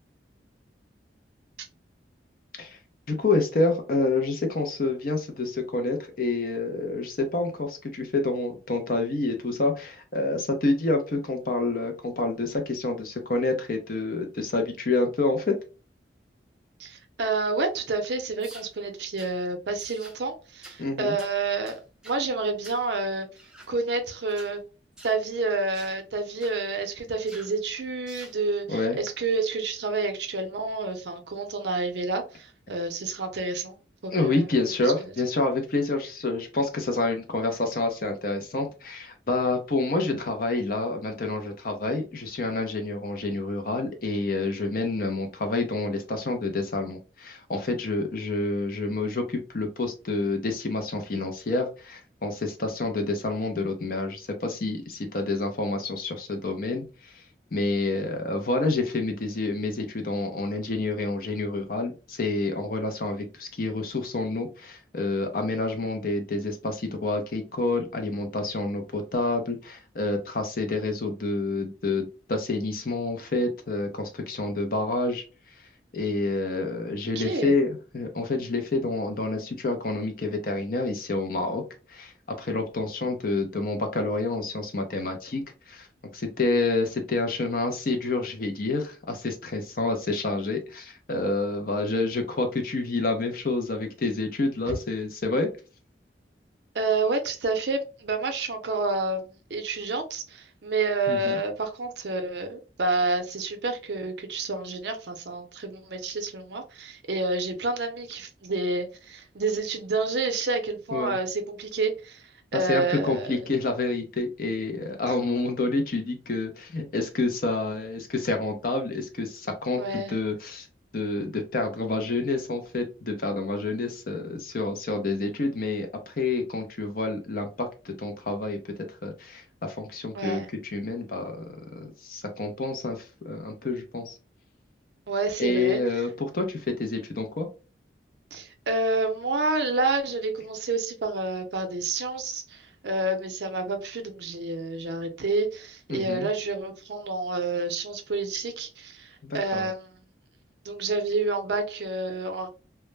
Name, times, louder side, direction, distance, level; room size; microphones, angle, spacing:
voice 1, 3.1-15.6 20.8-21.2 28.7-29.0 34.1-57.3 57.5-85.9 86.1-95.5 101.1-101.4 110.9-111.2 112.5-120.7 120.9-128.6 128.9-134.2 135.4-137.5 145.9-146.3 149.2-149.7, left 2 dB, 50° left, 0.5 m, -28 dB
voice 2, 16.8-21.8 22.0-23.3 23.7-24.6 25.0-33.8 34.0-34.5 77.2-77.6 94.7-94.8 96.7-112.2 112.5-113.3 119.8-120.1 130.1-130.5 135.1-135.8 138.3-149.9 150.6-152.5, right 3 dB, 70° right, 0.5 m, -29 dB
sound 1, 18.4-18.7 19.2-19.3 19.8-20.2 20.6-20.8 21.2-21.3 21.7-22.2 22.6-22.9 23.4-23.7 24.3-24.5 25.0-25.2 25.7-26.0 26.4-26.6 27.3-27.6 28.1-28.4, right 2 dB, 5° right, 0.3 m, -47 dB
2.2 x 2.0 x 3.1 m
head